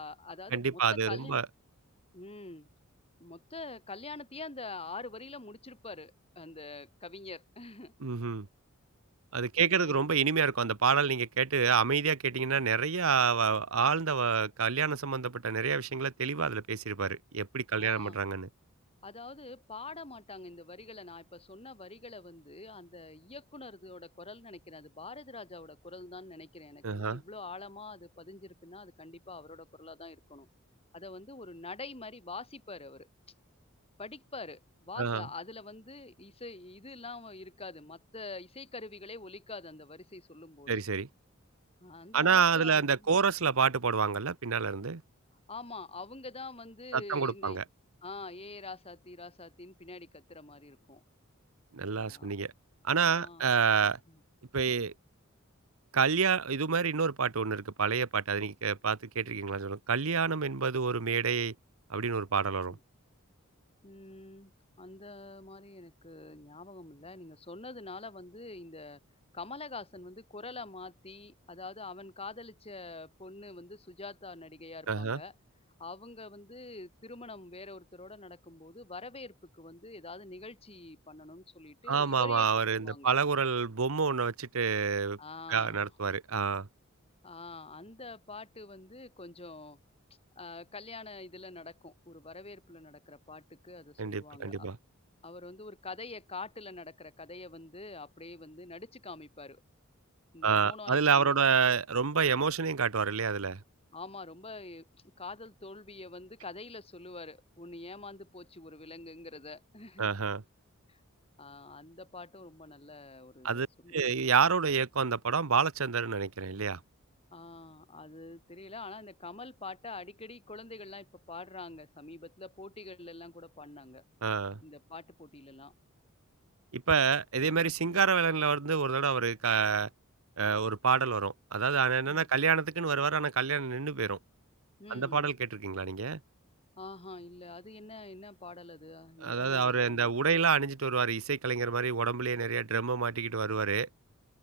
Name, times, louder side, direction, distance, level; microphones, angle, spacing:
voice 1, 0.0-1.4 2.1-2.7 3.2-7.9 9.6-10.1 17.8-18.2 19.0-30.5 30.9-33.1 34.0-40.8 41.8-43.2 45.5-47.6 48.0-51.0 51.9-52.3 53.1-53.5 54.1-54.2 62.7-62.8 63.8-64.5 64.8-69.0 69.3-75.3 75.8-83.1 85.2-85.9 87.2-89.8 90.4-94.7 95.2-99.6 100.3-101.6 103.9-104.9 105.2-110.1 110.9-111.0 111.4-114.0 117.3-124.0 124.6-125.7 127.6-128.0 134.8-135.3 136.8-140.4, left 3 dB, 30° left, 6.0 m, -46 dB
voice 2, 0.5-1.4 8.0-8.5 9.3-18.5 26.8-27.2 35.0-35.2 40.7-41.1 42.1-45.0 46.9-47.6 51.7-52.5 52.8-54.0 54.5-54.9 55.9-61.5 61.9-62.8 74.9-75.2 81.9-85.2 85.5-86.7 94.0-94.8 100.4-103.6 110.0-110.4 113.4-113.7 113.9-116.8 124.2-124.6 126.7-129.9 130.4-134.2 134.9-136.2 139.2-143.9, right 6 dB, 80° right, 1.0 m, -28 dB
head